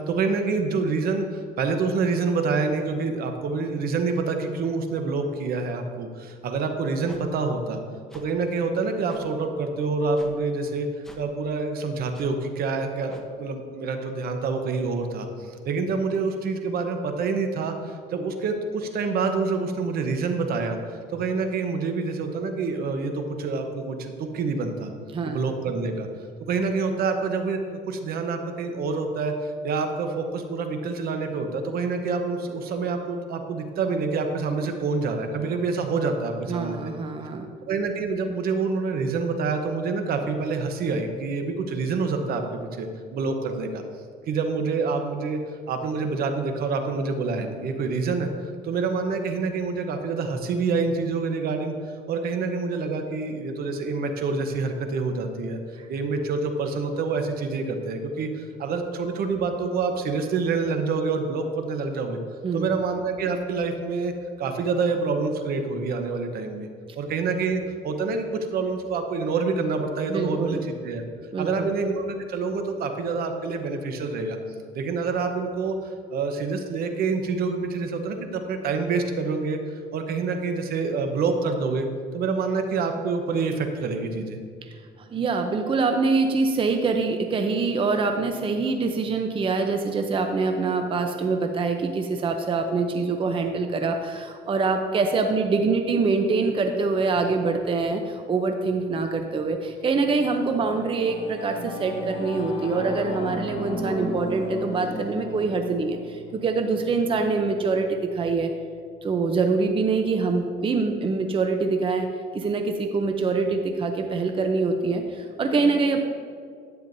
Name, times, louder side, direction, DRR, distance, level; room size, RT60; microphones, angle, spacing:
voice 1, 0.1-7.8 8.1-10.9 11.2-24.9 25.3-26.1 26.4-36.9 37.6-43.8 44.3-45.4 45.7-62.2 62.5-66.7 67.0-68.3 68.5-71.0 71.4-74.4 74.7-81.9 82.1-84.4, right 4 dB, 65° right, 6 dB, 1.0 m, -27 dB
sound 1, 7.1-7.2 8.1-8.3 9.1-9.2 10.2-10.3 11.0-11.2 12.1-12.3 13.1-13.2, equal, 5° left, 0.9 m, -47 dB
voice 2, 36.5-37.5 55.8-55.9 62.4-62.7 70.1-70.6 71.3-71.7 85.1-108.5 109.0-112.1 112.3-116.0, right 4 dB, 30° right, 5 dB, 0.7 m, -24 dB
Singing / Musical instrument, 99.8-109.5, equal, 70° left, 2.0 m, -37 dB
10.5 x 8.9 x 2.7 m, 2.1 s
cardioid pair, 110°, 17 cm